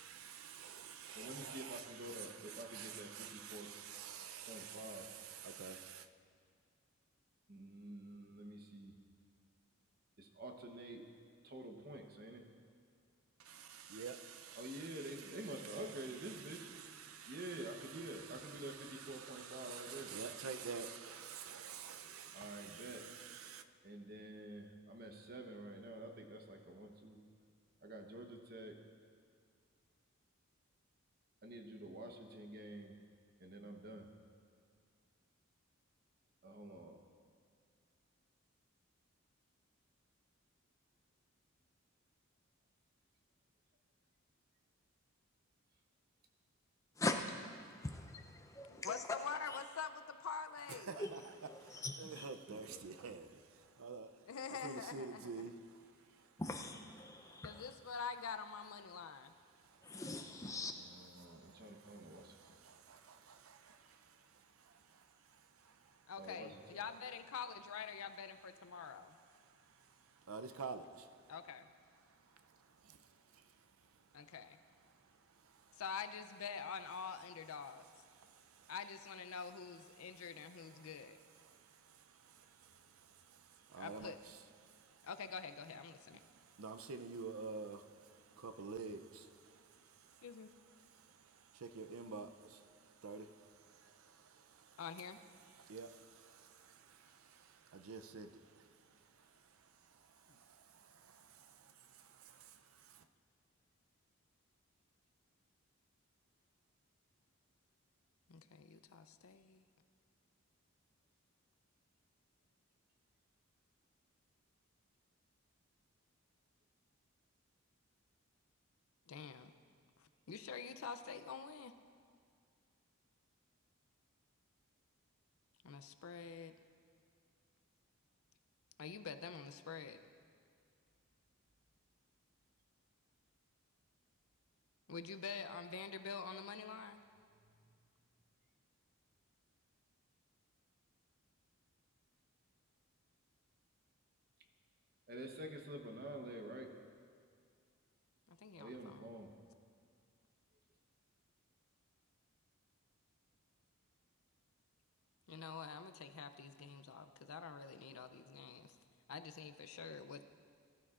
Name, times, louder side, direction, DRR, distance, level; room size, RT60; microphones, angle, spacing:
voice 1, 0.0-6.1 13.4-15.8 16.3-17.5 17.7-23.6 50.7-51.2 51.6-54.2 54.5-56.3 57.0-57.4 59.5-60.0 60.5-60.6 61.2-66.1 69.4-71.1 72.3-73.5 75.0-75.8 78.1-78.7 80.1-80.2 80.7-80.9 81.4-85.1 86.1-90.3 90.8-94.8 95.4-103.0, right 5 dB, 75° right, 8 dB, 0.5 m, -51 dB
voice 2, 1.1-3.7 4.5-5.0 7.5-8.9 10.2-11.0 11.4-12.4 14.6-16.7 17.3-20.1 22.3-23.1 23.8-27.2 27.8-28.8 31.4-32.9 33.4-34.1 36.4-37.0 52.5-52.8 60.8-62.3 66.2-67.2 137.4-137.8 145.1-146.7 148.6-149.3, right 1 dB, 45° right, 4 dB, 1.0 m, -49 dB
voice 3, 47.0-49.0 49.5-49.6 51.0-51.1 51.5-52.3 56.4-57.7 59.8-60.7, left 2 dB, 15° left, 4 dB, 0.5 m, -42 dB
voice 4, 48.7-51.0 54.3-55.5 57.4-59.4 66.1-69.1 71.3-71.7 74.1-74.6 75.8-77.8 78.7-81.2 83.8-84.2 85.0-86.2 90.2-90.5 94.8-95.2 108.3-109.6 119.1-119.5 120.0-121.7 125.6-126.5 128.8-130.0 134.9-137.0 148.4-149.1 155.3-158.7 159.1-160.2, left 6 dB, 75° left, 11 dB, 0.5 m, -46 dB
18.5 x 12.5 x 2.5 m, 2.2 s
head